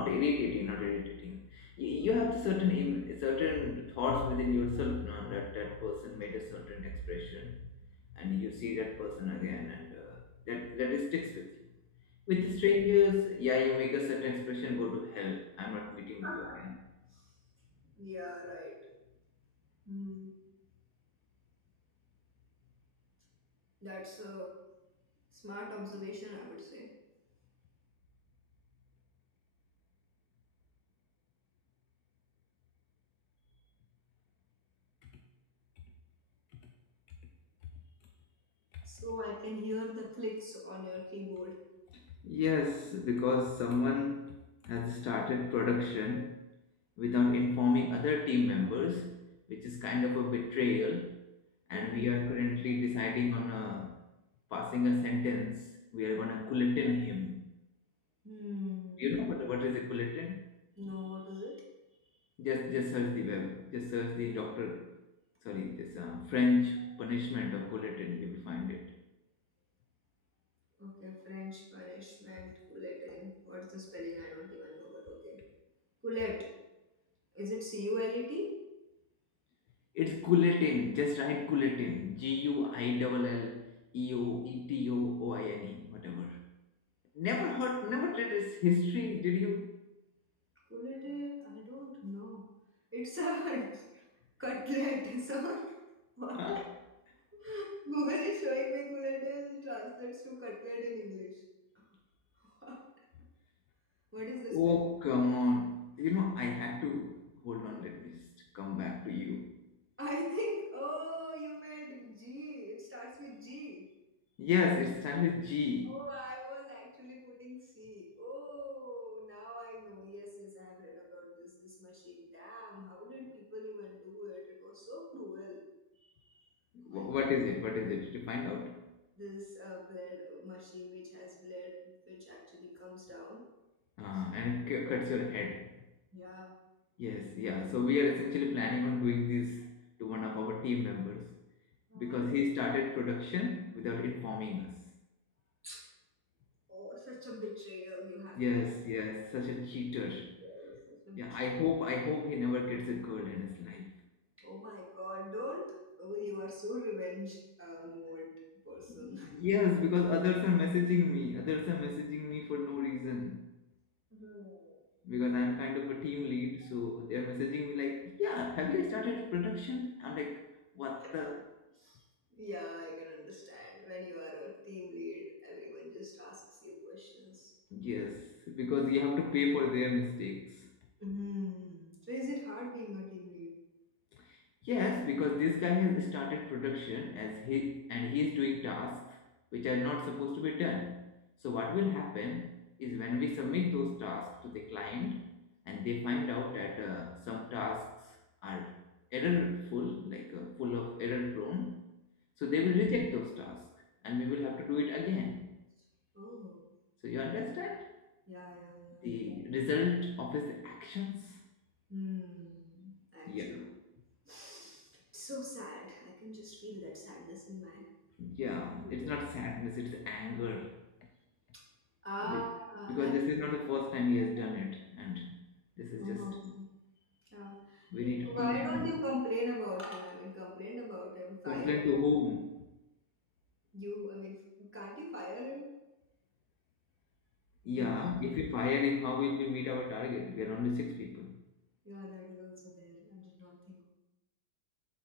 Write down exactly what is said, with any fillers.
not irritating, not irritating. You, you have certain im- certain thoughts within yourself now that that person made a certain expression, and you see that person again, and uh, that that sticks with you. With strangers, yeah, you make a certain expression, go to hell. I'm not meeting with you again. Yeah, right. Hmm. That's a smart observation, I would say. So I can hear the clicks on your keyboard. Yes, because someone has started production without informing other team members, which is kind of a betrayal. And we are currently deciding on a, passing a sentence. We are going to guillotine him. You know Hmm. what, what is a guillotine? No, what is it? Just just search the web. Just search the doctor. Sorry, this uh, French punishment of guillotine. You will find it. Okay, French punishment, guillotine. What's the spelling? I don't even know, but okay. Gullet. Is it C U L E T? It's guillotine. Just write guillotine. G U I L L E O E T O O I N E. Whatever. Never heard. Never read his history. Did you? Gullet, I don't know. It's a cutlet, so what? Huh? Google is showing me gullet translates to cutlet in English. What is the spelling? Oh, come on. You know, I had to hold on. Let me just come back to you. I think, oh, you meant G. It starts with G. Yes, it starts with Oh, G. I was actually putting C. Oh, now I know. Yes, yes, I have read about this this machine. Damn, how did people even do it? It was so cruel. Oh my Wh- God. What is it? What is it? Did you find out? This uh, blade uh, machine which has blade which actually comes down. Uh, and c- cuts your head. Yeah. Yes, yeah. So we are essentially planning on doing this to one of our team members because he Oh, started production without informing us. oh, such a betrayal. You have to Yes, yes, such a cheater. yes, such a Yeah, I betrayal. hope I hope he never gets a girl in his life. Oh my God! Don't. Oh, you are so revenge uh, mode person. Yes, because others are messaging me. Others are messaging me for no reason. Hmm. Because I'm kind of a team lead, so they're messaging me like, "Yeah, have you started production?" I'm like, "What the?" Yeah, I can understand. When you are a team lead, everyone just asks you questions. Yes, because you have to pay for their mistakes. Hmm. So is it hard being a team lead? Yes, because this guy has started production as he and he is doing tasks which are not supposed to be done. So what will happen is when we submit those tasks to the client and they find out that uh, some tasks are errorful, like uh, full of error prone, so they will reject those tasks and we will have to do it again. Oh, So you understand yeah, yeah, yeah. the result of his actions? Hmm. Yeah. Actually, so sad. I can just feel that sadness in my Yeah, it's not sadness, it's anger. Be- Ah, Because this is not the first time he has done it, and this is just oh, yeah. we need to Why teach don't you him. complain about him? I mean, complain about him, fire Complain to him. whom? You, I mean, can't you fire him? Yeah, if we fire him, how will we meet our target? We are only six people. Yeah, that is also there. I did not think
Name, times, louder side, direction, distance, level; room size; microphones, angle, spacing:
voice 1, 0.0-7.7 8.2-11.7 12.3-16.4 42.2-46.4 47.0-51.2 51.7-54.0 54.5-57.4 59.0-60.5 62.4-65.0 65.4-68.9 79.9-86.5 87.2-89.7 96.3-96.6 104.5-109.6 114.4-116.0 126.7-128.8 134.0-135.7 137.0-139.7 140.0-141.3 141.9-144.8 148.4-150.3 151.1-154.0 159.0-163.5 165.0-170.4 170.8-171.4 177.7-180.7 184.2-189.2 189.5-191.1 191.4-195.4 195.7-198.2 198.4-198.8 199.1-201.9 202.4-203.7 204.0-205.5 207.0-207.9 209.0-211.4 213.3-213.7 218.2-220.8 222.3-222.4 222.9-225.5 225.8-226.2 227.9-228.9 231.4-232.7 237.7-241.3, left 5 dB, 75° left, 0.9 m, -33 dB
voice 2, 16.2-16.7 17.1-17.2 17.9-18.8 19.8-20.3 23.8-24.5 25.3-26.9 38.9-41.6 51.7-52.1 56.8-56.9 58.2-59.2 60.8-61.6 66.8-66.9 70.8-75.4 76.0-76.5 77.3-78.6 84.2-84.4 90.7-92.4 92.9-94.0 94.4-95.7 96.2-96.4 97.3-101.4 101.7-101.8 102.4-102.8 104.1-104.9 110.0-113.8 115.8-125.6 126.0-126.4 126.8-127.1 129.1-131.8 132.1-133.4 134.1-134.2 134.8-134.9 136.1-136.5 141.9-142.4 145.6-145.8 146.7-148.7 150.0-150.1 150.4-151.4 154.4-155.6 156.0-158.3 158.6-159.3 164.1-164.8 171.0-171.1 171.8-172.0 172.4-177.5 181.0-183.5 206.1-206.6 208.3-209.4 211.9-213.6 214.2-217.8 219.0-219.2 221.5-221.6 222.0-223.2 226.0-226.7 227.3-231.9 233.7-235.7 237.8-238.2 241.8-243.8, left 1 dB, 10° right, 1.1 m, -41 dB
7.3 x 4.6 x 3.5 m
omnidirectional pair, 2.1 m